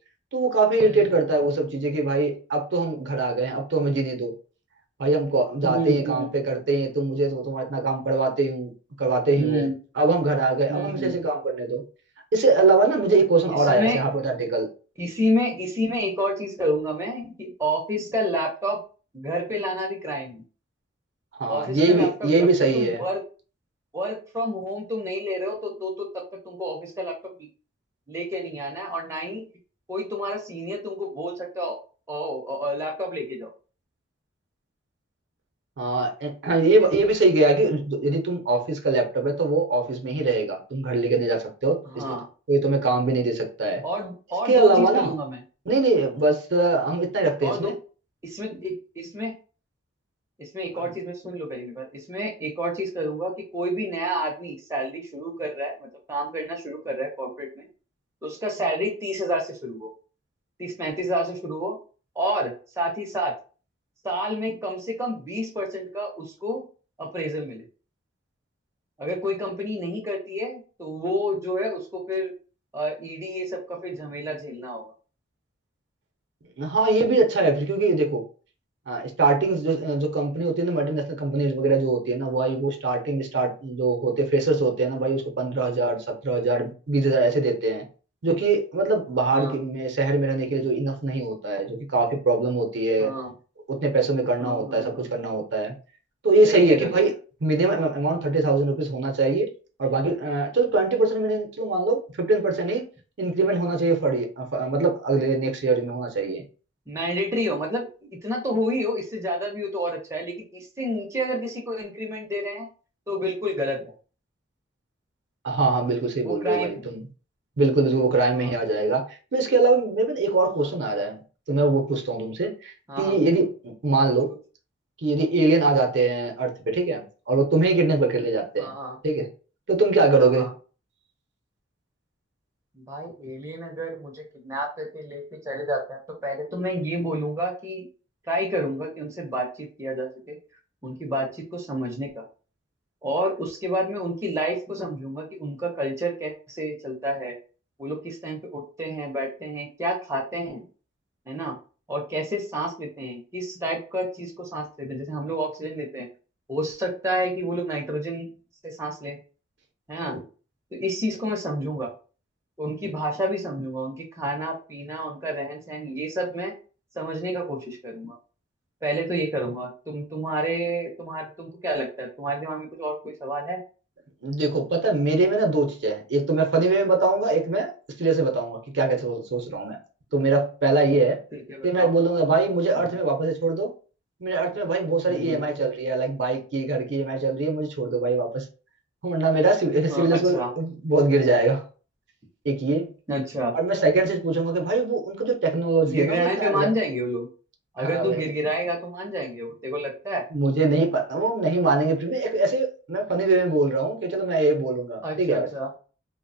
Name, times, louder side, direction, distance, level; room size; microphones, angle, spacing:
voice 1, 0.3-4.3 5.0-8.7 9.0-9.6 10.0-11.9 12.3-14.7 21.4-23.0 35.8-41.8 42.5-43.8 44.4-45.2 45.7-47.7 76.6-78.2 78.9-87.9 88.2-93.1 93.7-95.8 96.2-97.1 97.4-99.5 99.8-102.9 103.2-106.4 115.4-117.0 117.6-119.0 119.3-121.2 121.5-124.3 125.0-128.7 129.0-129.3 129.7-130.5 174.2-177.7 178.0-179.8 180.1-181.2 181.6-183.7 184.2-188.4 189.0-191.6 192.4-192.9 193.5-196.7 197.8-198.3 200.3-205.5, right 3 dB, 65° right, 0.6 m, -22 dB
voice 2, 5.6-6.3 9.4-9.8 10.7-11.2 13.6-14.0 15.0-18.8 19.1-20.4 21.5-22.5 22.7-23.2 23.9-26.1 26.4-27.1 28.1-29.4 29.9-31.8 32.1-33.5 36.8-36.9 41.9-42.3 43.8-45.4 47.4-47.7 48.2-49.3 50.4-57.7 58.2-59.9 60.6-61.8 62.2-63.3 64.0-66.7 67.0-67.6 69.0-72.3 72.7-74.8 89.3-89.6 93.0-93.3 94.4-95.1 96.4-96.9 106.9-112.7 113.1-113.8 116.2-116.7 118.3-118.6 122.9-123.2 124.1-124.2 128.6-129.0 130.1-130.5 132.8-137.9 138.3-140.4 140.8-142.2 143.0-147.4 147.8-150.6 151.3-151.6 151.9-156.1 156.5-158.3 158.6-159.2 159.9-160.2 160.7-161.9 162.6-166.5 166.9-168.2 168.8-173.6 181.3-181.9 182.7-182.9 185.1-185.4 189.9-190.5 193.1-193.6 195.8-197.3 197.7-200.2 205.0-205.7, equal, 15° right, 0.5 m, -29 dB
2.9 x 2.0 x 2.5 m
head